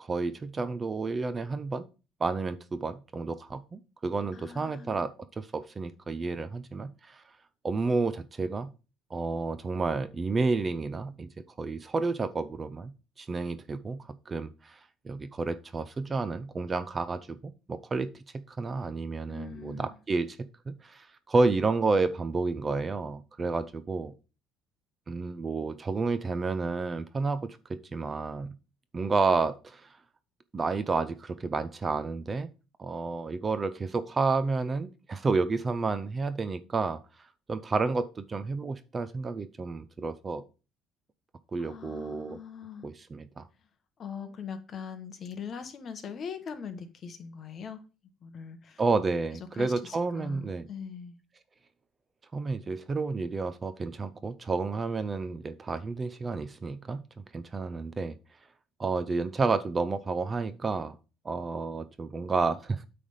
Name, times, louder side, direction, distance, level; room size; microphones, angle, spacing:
voice 1, 0.0-1.9 2.2-7.2 7.6-8.7 9.1-11.3 11.6-12.9 13.2-14.0 14.3-14.8 15.0-18.1 18.5-20.4 20.7-24.1 25.1-28.5 28.9-29.9 30.5-32.5 32.8-37.0 37.5-40.4 41.5-42.4 42.8-43.5 48.8-50.7 52.3-57.0 57.3-58.2 58.8-61.0 61.2-62.9, right 3 dB, 20° right, 0.5 m, -30 dB
voice 2, 4.3-4.9 19.3-19.9 41.6-42.9 44.0-47.8 48.2-48.8 49.6-51.2, left 6 dB, 35° left, 1.1 m, -41 dB
8.8 x 3.4 x 5.5 m
cardioid pair, 140°, 0 cm